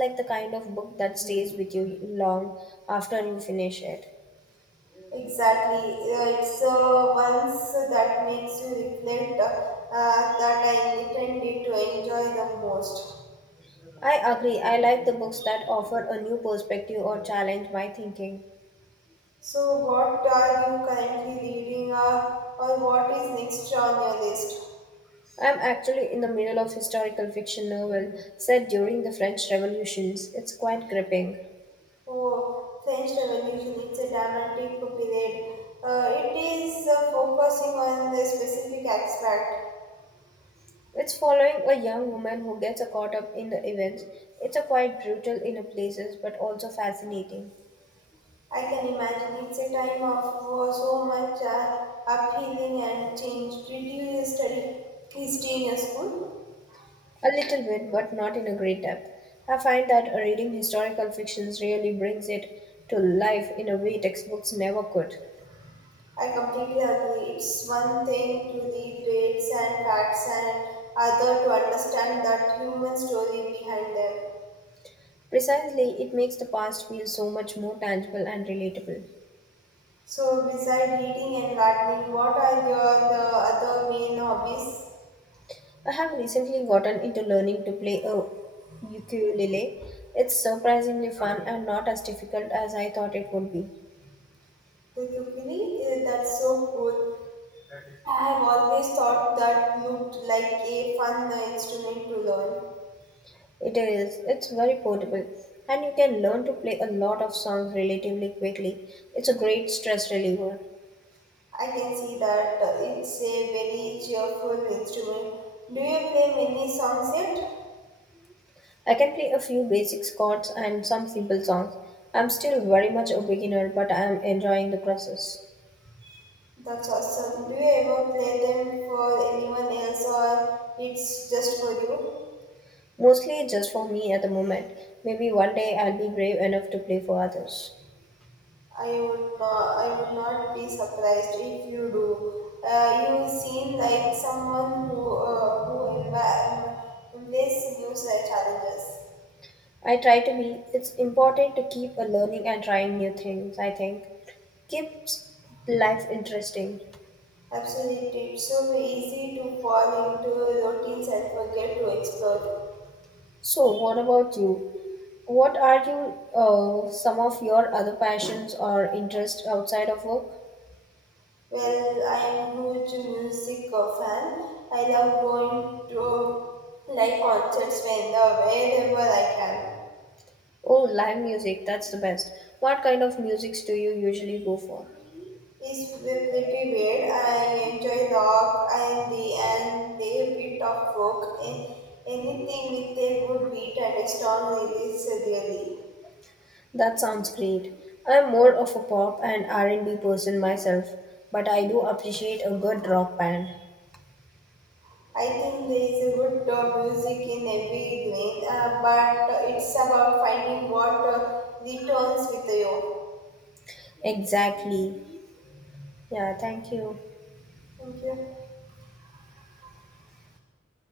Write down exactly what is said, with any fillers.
like the kind of book that stays with you long after you finish it. Exactly. Uh, It's uh, once that makes you reflect uh, uh, that I intended to enjoy the most. I agree. I like the books that offer a new perspective or challenge my thinking. So, what are you currently reading, uh, or what is next on your list? I'm actually in the middle of historical fiction novel set during the French Revolutions. It's quite gripping. Oh, French Revolution. It's a dramatic period. Uh, it is uh, focusing on the specific aspect. It's following a young woman who gets caught up in the events. It's a quite brutal in a places but also fascinating. I can imagine it's a time of uh, so much uh, uphealing and change. Did you study history in your school? A little bit, but not in a great depth. I find that reading historical fictions really brings it to life in a way textbooks never could. I completely agree. It's one thing to read dates and facts, and other to understand that human story behind them. Precisely, it makes the past feel so much more tangible and relatable. So, besides reading and gardening, what are your the other main hobbies? I have recently gotten into learning to play a ukulele. It's surprisingly fun and not as difficult as I thought it would be. The ukulele, eh, that's so cool. I have always thought that looked like a fun instrument to learn. It is, it's very portable, and you can learn to play a lot of songs relatively quickly. It's a great stress reliever. I can see that uh, it's a very cheerful instrument. Do you play many songs yet? I can play a few basic chords and some simple songs. I'm still very much a beginner, but I am enjoying the process. That's awesome. Do you ever play them for anyone else or it's just for you? Mostly just for me at the moment. Maybe one day I'll be brave enough to play for others. I would not. I would not be surprised if you do. Uh, you seem like someone who uh, who emba- embrace new challenges. I try to be. It's important to keep a learning and trying new things, I think. Keeps life interesting. Absolutely, it's so easy to fall into routines and forget to explore. So, what about you? What are you, uh, some of your other passions or interests outside of work? Well, I am huge music uh, fan. I love going to live concerts when uh, wherever I can. Oh, live music, that's the best. What kind of musics do you usually go for? It's pretty weird. I enjoy rock and the and the bit of folk and anything with a good beat and a strong lyrics really. That sounds great. I'm more of a pop and R and B person myself, but I do appreciate a good rock band. I think there is a good uh, music in every grain, uh, but it's about finding what uh, returns with you. Exactly. Yeah, thank you. Thank you.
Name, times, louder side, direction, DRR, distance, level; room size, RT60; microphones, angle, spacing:
voice 1, 0.0-2.5 2.9-4.0 5.0-5.1 13.9-18.4 25.4-31.4 40.9-44.1 44.4-47.5 57.2-59.0 59.5-62.5 62.9-65.2 75.3-79.1 85.8-88.3 88.8-93.7 97.7-97.9 103.6-105.3 105.7-108.8 109.1-110.6 118.9-121.7 122.1-125.4 133.0-134.7 135.0-137.7 149.8-154.0 154.7-155.2 155.7-156.8 163.4-164.6 165.3-170.2 180.6-182.3 182.6-185.4 186.3-186.6 192.4-192.5 196.7-197.7 198.0-200.9 201.3-203.5 213.7-215.2 216.1-217.0, equal, ahead, 6 dB, 1.6 m, -25 dB
voice 2, 5.1-9.5 9.9-12.9 19.4-22.2 22.6-24.6 32.1-32.4 32.9-35.4 35.8-39.4 48.5-51.7 52.1-54.6 55.1-56.1 66.2-74.2 80.1-84.6 95.0-97.0 98.0-102.5 111.5-115.3 115.7-117.5 126.0-126.1 126.6-130.4 130.8-132.0 138.7-142.2 142.6-146.7 147.1-148.8 157.5-162.5 171.5-174.3 174.7-175.6 175.9-176.3 176.9-179.6 185.6-191.6 192.1-195.7 205.1-211.2 211.6-212.8 215.7-215.8 217.8-218.2, right 1 dB, 20° right, -2 dB, 7.2 m, -25 dB
24.0 x 23.0 x 7.9 m, 1.3 s
head